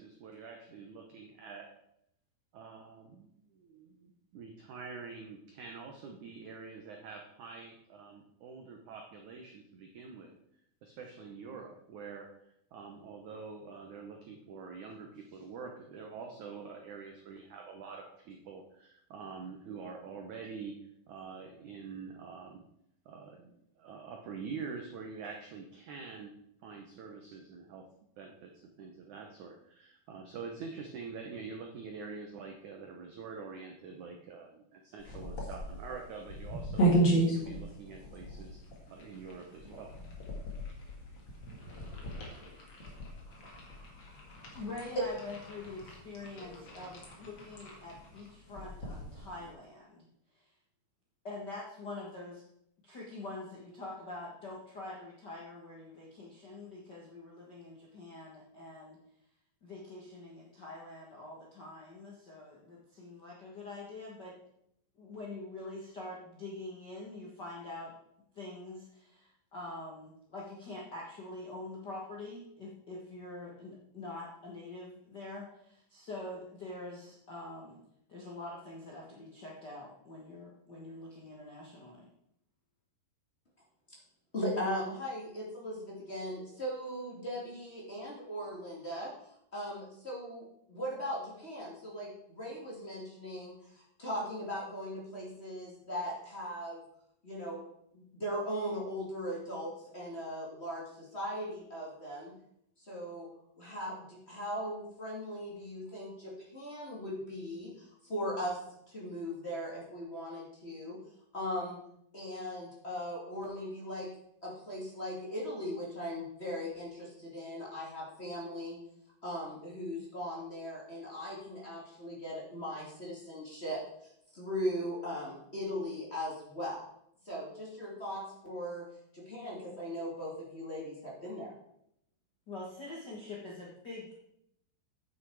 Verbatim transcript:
where you're actually looking at um, retiring can also be areas that have high um, older populations to begin with, especially in Europe, where um, although uh, they're looking for younger people to work, there are also uh, areas where you have a lot of people um, who are already uh, in um, uh, uh, upper years, where you actually can find services and health benefits and things of that sort. Uh, so it's interesting that, you know, you're looking at areas like uh, that are resort oriented, like uh, in Central and South America, but you also can be looking at places uh, in Europe as well. Ray and I went through the experience of looking at beachfront on Thailand, and that's one of those tricky ones that you talk about. Don't try to retire where you vacation, because we were living in Japan and vacationing in Thailand all the time, so that seemed like a good idea. But when you really start digging in, you find out things um, like you can't actually own the property if, if you're n- not a native there. So there's um, there's a lot of things that have to be checked out when you're when you're looking internationally. Li- Um, hi, it's Elizabeth again. So Debbie and or Linda, um, so what about Japan? So like Ray was mentioning, talking about going to places that have, you know, their own older adults and a large society of them. So how do, how friendly do you think Japan would be for us to move there if we wanted to? Um, and uh, or maybe like a place like Italy, which I'm very interested in. I have family um, who's gone there, and I can actually get my citizenship through um, Italy as well. So, just your thoughts for Japan, because I know both of you ladies have been there. Well, citizenship is a big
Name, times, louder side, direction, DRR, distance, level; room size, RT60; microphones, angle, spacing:
voice 1, 0.0-1.7 2.5-10.3 10.8-12.3 12.7-20.7 21.1-22.7 23.1-26.3 26.6-27.8 28.2-38.6 38.9-39.9, right 5 dB, 75° right, 2 dB, 1.8 m, -46 dB
sound 1, 35.0-49.5, right 1 dB, 40° left, 1.9 m, -35 dB
voice 2, 44.5-50.0 50.3-50.5 51.2-52.4 52.8-59.0 59.6-64.4 65.0-67.9 68.3-77.8 78.1-82.1 132.5-134.1, left 2 dB, 80° left, -4 dB, 0.9 m, -45 dB
voice 3, 84.3-89.1 89.5-96.8 97.2-97.6 97.9-102.3 102.8-103.3 103.6-108.6 108.9-111.0 111.3-111.8 112.1-114.1 114.4-118.8 119.2-126.8 127.2-128.8 129.1-131.5, equal, 20° left, -4 dB, 1.8 m, -38 dB
9.1 x 8.3 x 4.7 m, 0.75 s
omnidirectional pair, 4.8 m